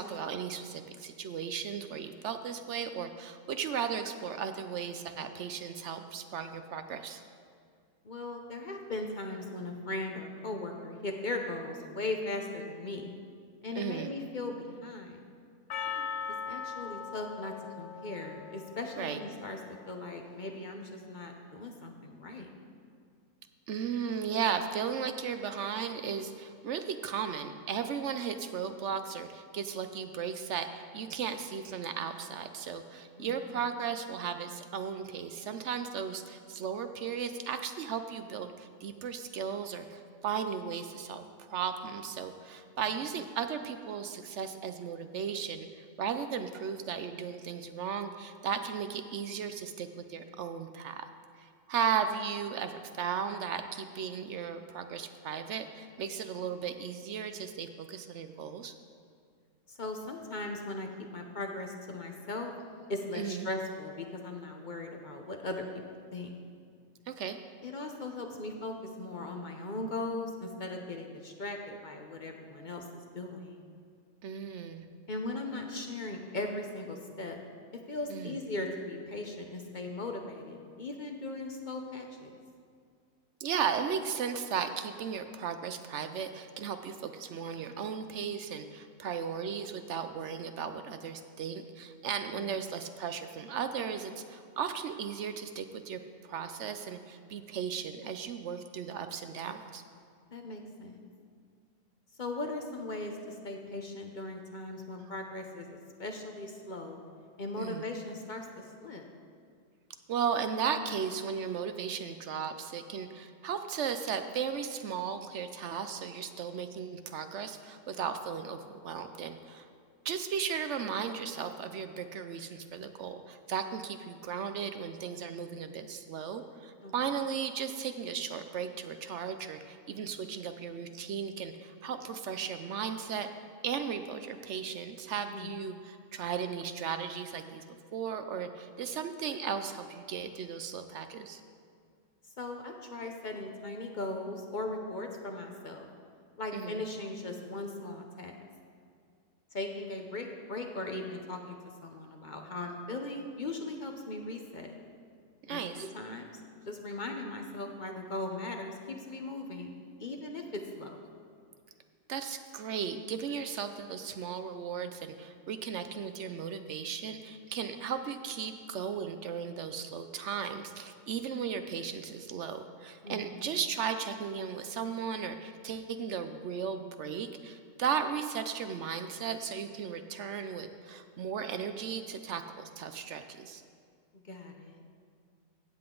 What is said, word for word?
talk about any specific situations where you felt this way, or would you rather explore other ways that patience helps spark your progress? Well, there have been times when a friend or coworker hit their goals way faster than me, and it made me Hmm. feel behind. It's actually tough not to compare, especially when Right. it starts to feel like maybe I'm just not doing something right. Mm, yeah, feeling like you're behind is really common. Everyone hits roadblocks or gets lucky breaks that you can't see from the outside. So your progress will have its own pace. Sometimes those slower periods actually help you build deeper skills or find new ways to solve problems. So by using other people's success as motivation rather than proof that you're doing things wrong, that can make it easier to stick with your own path. Have you ever found that keeping your progress private makes it a little bit easier to stay focused on your goals? So sometimes when I keep my progress to myself, it's less Hmm. stressful because I'm not worried about what other people think. Okay. It also helps me focus more on my own goals instead of getting distracted by what everyone else is doing. Mm, And when I'm not sharing every single step, it feels mm. easier to be patient and stay motivated, even during slow patches. Yeah, it makes sense that keeping your progress private can help you focus more on your own pace and priorities without worrying about what others think. And when there's less pressure from others, it's often easier to stick with your process and be patient as you work through the ups and downs. That makes sense. So, what are some ways to stay patient during times when progress is especially slow and Mm. motivation starts to slip? Well, in that case, when your motivation drops, it can help to set very small, clear tasks so you're still making progress without feeling overwhelmed. And just be sure to remind yourself of your bigger reasons for the goal. That can keep you grounded when things are moving a bit slow. Okay. Finally, just taking a short break to recharge or even switching up your routine can help refresh your mindset and rebuild your patience. Have you tried any strategies like these before, or did something else help you get through those slow patches? So, I've tried setting tiny goals or rewards for myself, like Hmm. finishing just one small task. Taking a break, break or even talking to someone about how I'm feeling usually helps me reset. And Nice. sometimes just reminding myself why the goal matters keeps me moving, even if it's slow. That's great. Giving yourself those small rewards and reconnecting with your motivation can help you keep going during those slow times, even when your patience is low. And Hmm. just try checking in with someone or taking a real break. That resets your mindset so you can return with more energy to tackle tough stretches. Got it.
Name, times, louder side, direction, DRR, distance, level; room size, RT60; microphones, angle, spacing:
voice 1, 0.0-7.2 13.8-14.1 19.0-19.2 23.7-51.0 51.4-58.7 63.1-63.5 67.1-67.4 74.2-74.8 78.1-78.4 83.4-99.8 107.6-107.9 110.1-119.7 120.0-133.3 133.6-137.6 137.9-141.4 146.5-146.8 155.5-155.9 162.1-183.6, right 7 dB, 70° right, 9 dB, 0.8 m, -36 dB
voice 2, 8.0-13.1 13.6-15.3 16.5-19.6 19.9-22.5 33.2-33.3 59.7-62.5 62.9-65.7 66.1-66.3 67.6-73.6 75.1-77.4 77.9-82.4 92.2-92.5 100.3-101.0 102.2-105.7 106.0-107.0 107.4-109.1 126.8-126.9 135.3-135.9 142.4-145.9 146.4-148.4 149.5-151.6 151.8-154.7 155.5-156.3 156.7-159.7 160.0-161.0 173.0-173.5 184.1-184.8, left 2 dB, 45° left, 3 dB, 0.8 m, -38 dB
Percussion, 15.7-20.2, left 6 dB, 75° left, 0.9 m, -40 dB
16.0 x 7.8 x 3.8 m, 2.2 s
omnidirectional pair, 1.3 m